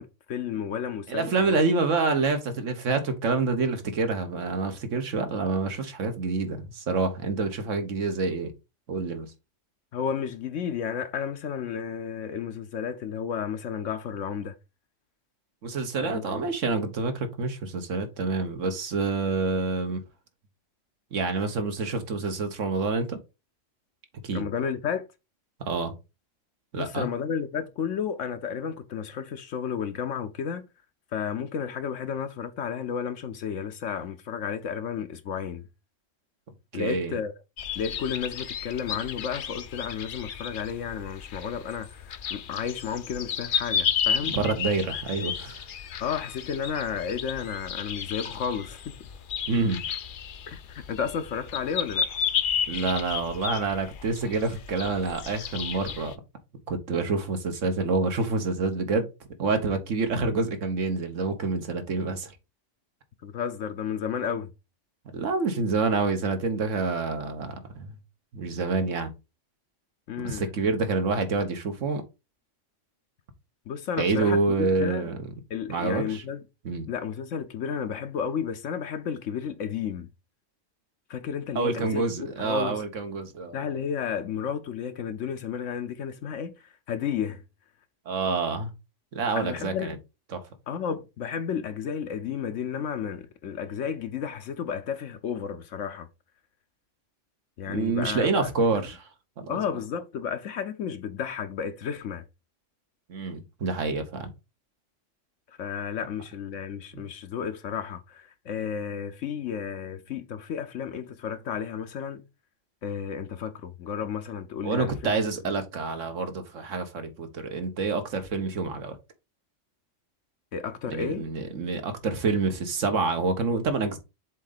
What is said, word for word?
فيلم ولا الافلام مسلسل ولا. القديمه بقى اللي هي بتاعت الافيهات والكلام ده، دي اللي افتكرها بقى. انا ما افتكرش بقى، لا ما بشوفش حاجات جديده الصراحه. انت بتشوف حاجات جديده زي ايه؟ قول لي بس. هو مش جديد يعني، انا مثلا آه، المسلسلات اللي هو مثلا جعفر العمدة. مسلسلات اه ماشي، انا كنت فاكرك مش مسلسلات. تمام بس آم، يعني مثلا بس شفت مسلسلات في رمضان انت؟ اكيد. رمضان اللي فات. اه. بص، لا. رمضان اللي فات كله انا تقريبا كنت مسحول في الشغل والجامعة وكده. فممكن الحاجة الوحيدة اللي انا اتفرجت عليها اللي هو لام شمسية، لسه متفرج عليه تقريبا من اسبوعين. لقيت اوكي. لقيت كل الناس بتتكلم عنه بقى، فقلت لا انا لازم اتفرج عليه يعني، ما مش معقول ابقى انا عايش معاهم كده مش فاهم حاجة، فاهم. بره الدايره، ايوه. اه، حسيت ان انا ايه ده، انا انا مش زيكم خالص. امم. انت اصلا اتفرجت عليه ولا لا؟ لا لا والله، انا انا كنت لسه جاي في الكلام. انا اخر مره كنت بشوف مسلسلات، اللي هو بشوف مسلسلات بجد، وقت ما الكبير اخر جزء كان بينزل، ده ممكن من سنتين مثلا. انت بتهزر، ده من زمان قوي. لا مش من زمان أوي، سنتين ده كا- مش زمان يعني. بس امم الكبير ده كان الواحد يقعد يشوفه، بص انا يعيده. بصراحه الكبير ده آه، ما ال... يعني عجبكش؟ المسلسل. مم. لا، مسلسل الكبير انا بحبه قوي، بس انا بحب الكبير القديم. فاكر انت اللي هي أول كام الاجزاء القديمه جزء، اه أول خالص؟ كام جزء، بتاع اه. اللي هي مراته اللي هي كانت دنيا سمير غانم، دي كان اسمها ايه؟ هديه. اه لا، أول انا أجزاء بحب ال... كانت تحفة. اه بحب الاجزاء القديمه دي، انما من الاجزاء الجديده حسيته بقى تافه اوفر بصراحه. يعني مش بقى لاقيين بقى في أفكار. حاجات. خلاص اه بقى. بالظبط، بقى في حاجات مش بتضحك، بقت رخمه. مم. ده حقيقة فعلا. فلا، مش ال... مش مش ذوقي بصراحة. آه في آه في طب في أفلام أنت اتفرجت عليها مثلا؟ آه أنت فاكره، جرب مثلا تقول لي وأنا على كنت فيلم. عايز أسألك على برضه في حاجة في هاري بوتر، أنت إيه أكتر فيلم فيهم عجبك؟ آه أكتر من, إيه؟ من, من أكتر فيلم في السبعة، هو كانوا تمن أجزاء.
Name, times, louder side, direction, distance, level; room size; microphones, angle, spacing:
voice 1, 0.0-1.6 9.9-14.5 16.0-16.4 24.3-25.0 26.8-30.7 31.1-35.6 36.7-37.3 37.8-44.4 46.0-48.9 50.5-52.1 63.2-64.5 70.1-70.5 73.7-75.1 75.5-76.4 76.9-80.1 81.1-82.8 83.5-86.5 86.9-87.4 89.4-90.0 90.7-96.1 97.6-98.8 99.5-102.2 105.6-112.2 112.8-115.1 115.4-115.5 120.5-121.2, left 7 dB, 80° left, 1.1 m, -32 dB
voice 2, 1.1-8.5 8.9-9.3 15.6-20.0 21.1-23.2 24.2-24.4 25.6-25.9 26.7-27.1 36.7-37.1 44.3-45.6 49.5-49.8 52.7-56.1 56.7-59.1 59.4-62.3 65.1-67.9 68.3-69.1 70.2-72.0 74.0-75.3 75.7-76.2 76.6-76.9 81.5-83.8 88.1-88.7 89.1-90.0 90.3-90.4 97.7-99.1 99.4-99.6 103.1-104.3 106.9-107.0 114.6-119.0 120.9-124.0, right 4 dB, 80° right, 1.5 m, -27 dB
sound 1, 37.6-56.1, left 7 dB, 55° left, 0.6 m, -33 dB
7.3 x 3.8 x 4.0 m
omnidirectional pair, 1.3 m